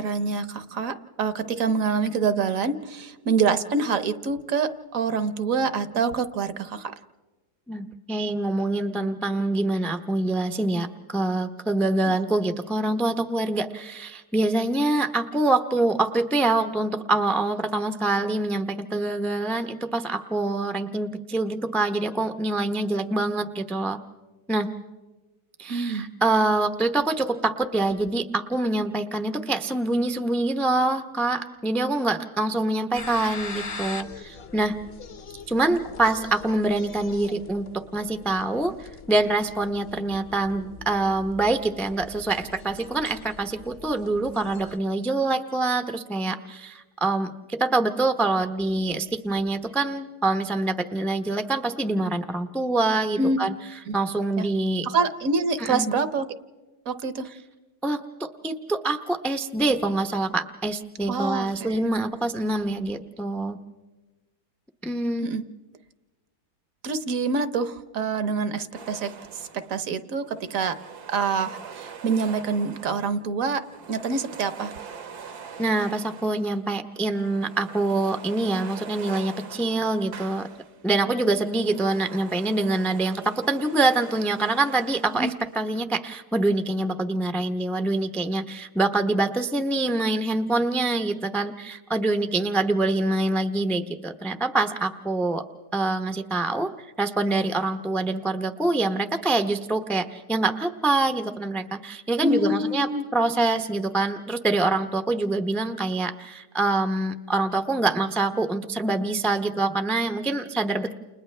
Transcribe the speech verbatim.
caranya Kakak, eee, ketika mengalami kegagalan, menjelaskan hal itu ke orang tua atau ke keluarga Kakak? Oke, ngomongin tentang gimana aku ngejelasin ya, ke kegagalanku gitu, ke orang tua atau keluarga. Biasanya aku waktu waktu itu ya, waktu untuk awal-awal pertama sekali menyampaikan kegagalan itu pas aku ranking kecil gitu, Kak. Jadi aku nilainya jelek banget gitu loh. Nah, Mmm. Eee, waktu itu aku cukup takut ya, jadi aku menyampaikannya tuh kayak sembunyi-sembunyi gitu loh, Kak. Jadi aku nggak langsung menyampaikan gitu. Nah, cuman pas aku memberanikan diri untuk ngasih tahu dan responnya ternyata, mmm, baik gitu ya, nggak sesuai ekspektasiku, kan ekspektasiku tuh dulu karena dapet nilai jelek lah, terus kayak, mmm, kita tahu betul kalau di stigmanya itu kan kalau misalnya mendapat nilai jelek kan pasti dimarahin orang tua gitu Mmm, kan, mhm, langsung ya. di Kakak ini sih kelas mhm. berapa waki waktu itu? Waktu itu aku S D kalau nggak salah, Kak, S D Oh, kelas oke. lima apa kelas enam ya gitu. Mhm. Mhm. Terus gimana tuh, eee, dengan ekspektasi ekspektasi itu ketika, eee, menyampaikan ke orang tua, nyatanya seperti apa? Nah, pas aku nyampein aku ini ya, maksudnya nilainya kecil gitu, dan aku juga sedih gitu na nyampeinnya dengan nada yang ketakutan juga tentunya, karena kan tadi aku Mhm. ekspektasinya kayak, "Waduh ini kayaknya bakal dimarahin deh, waduh ini kayaknya bakal dibatasin nih main handphonenya," gitu kan, "Waduh ini kayaknya nggak dibolehin main lagi deh," gitu. Ternyata pas aku, eee, ngasih tahu, respon dari orang tua dan keluargaku ya mereka kayak justru kayak, "Ya nggak apa-apa," gitu kata mereka. Ini kan juga maksudnya Mmm. proses gitu kan, terus dari orang tuaku juga bilang kayak, mmm, orang tuaku nggak maksa aku untuk serba bisa gitu loh, karena ya mungkin sadar bet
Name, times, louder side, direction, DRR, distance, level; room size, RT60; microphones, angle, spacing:
voice 1, 0.0-6.9 12.1-12.2 25.7-26.1 53.2-53.4 53.9-54.0 54.4-54.5 54.8-56.3 56.9-57.3 61.1-61.8 65.2-65.4 66.8-69.1 69.5-70.8 71.1-73.6 73.9-74.7 85.1-85.3 102.2-103.0, right 4 dB, 60° right, 12 dB, 1.1 m, -26 dB
voice 2, 7.7-24.0 24.5-24.7 25.6-34.8 35.5-53.5 53.9-54.9 55.6-55.9 57.8-63.6 64.8-65.3 75.6-80.5 80.8-95.4 95.7-110.9, right 2 dB, ahead, 8 dB, 0.3 m, -25 dB
sound 1, 32.9-44.8, left 3 dB, 45° left, 0.9 m, -42 dB
sound 2, 68.7-69.9 70.2-73.2 73.5-76.6 77.0-80.8 81.2-85.4, right 6 dB, 80° right, 1.7 m, -43 dB
29.5 x 29.0 x 3.3 m, 1.2 s
omnidirectional pair, 1.7 m